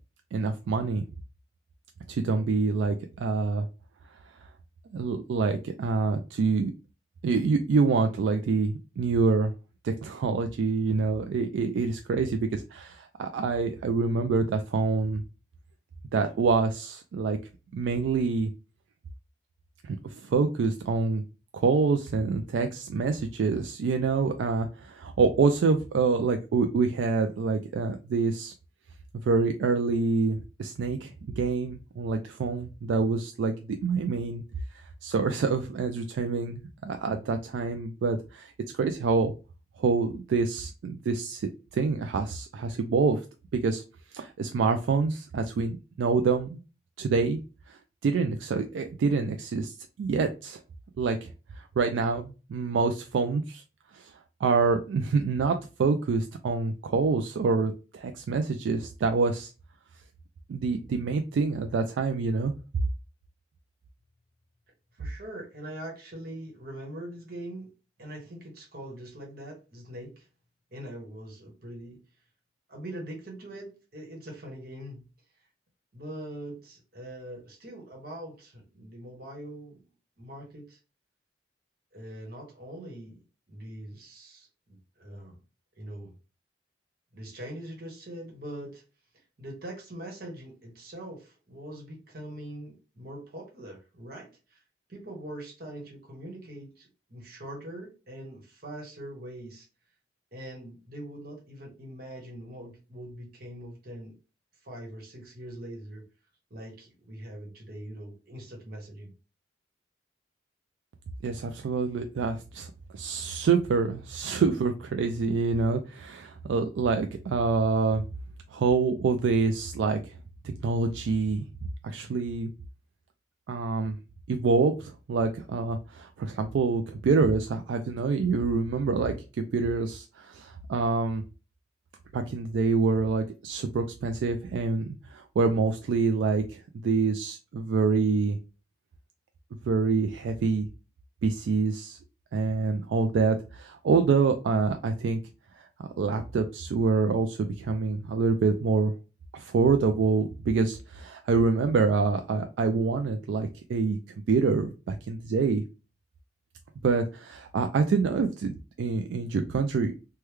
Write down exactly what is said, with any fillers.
enough money to don't be like uh like uh to you you, you want like the newer technology, you know. It, it, it is crazy because i i remember that phone that was like mainly focused on calls and text messages, you know. Uh al- also uh, like we, we had like uh, this very early snake game on like the phone that was like the, my main source of entertainment uh, at that time. But it's crazy how how this this thing has has evolved, because smartphones as we know them today didn't exi- eh, didn't exist yet. Like right now most phones are not focused on calls or text messages. That was the the main thing at that time, you know. For sure. And I actually remember this game, and I think it's called just like that, Snake. And I was a pretty a bit addicted to it. I- It's a funny game, but uh, still about the mobile market. Uh, not only these, uh, you know, these changes you just said, but the text messaging itself was becoming more popular, right? People were starting to communicate in shorter and faster ways, and they would not even imagine what would became of them five or six years later, like we have it today, you know, instant messaging. Yes, absolutely. That's super super crazy, you know. Uh, like uh how all this like technology actually um evolved. Like uh for example computers. I, I don't know, you remember like computers um back in the day were like super expensive and were mostly like these very very heavy P Cs and all that. Although uh, I think uh, laptops were also becoming a little bit more affordable, because I remember uh, I, I wanted like a computer back in the day. But uh, I didn't know if the, in, in your country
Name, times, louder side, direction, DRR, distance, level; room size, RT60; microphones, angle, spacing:
voice 1, 0.3-1.0 2.1-3.7 4.9-6.7 7.2-9.5 9.8-15.2 16.1-17.4 17.7-18.5 19.8-21.2 21.5-28.5 29.2-34.4 35.0-39.3 39.8-43.2 43.5-43.8 44.1-46.6 47.0-47.4 47.7-50.6 51.0-51.3 51.8-53.6 53.9-54.1 54.4-59.5 60.5-62.5 111.2-118.0 118.5-120.1 120.6-121.5 121.8-122.5 123.5-124.0 124.3-131.2 132.1-138.4 139.7-140.7 141.2-142.0 142.3-145.2 146.0-148.9 149.3-154.0 154.3-155.6 156.8-159.9, right 4 dB, 75° right, 7 dB, 0.3 m, -26 dB
voice 2, 64.9-67.7 68.0-70.3 70.7-72.0 72.7-75.1 75.3-75.4 75.9-79.8 80.2-80.8 81.9-85.4 85.8-86.1 87.1-88.8 89.4-94.6 94.9-99.7 100.3-104.1 104.6-106.0 106.5-109.1, right 1 dB, 55° right, 1 dB, 1.2 m, -42 dB
3.1 x 2.2 x 3.3 m, 0.32 s
head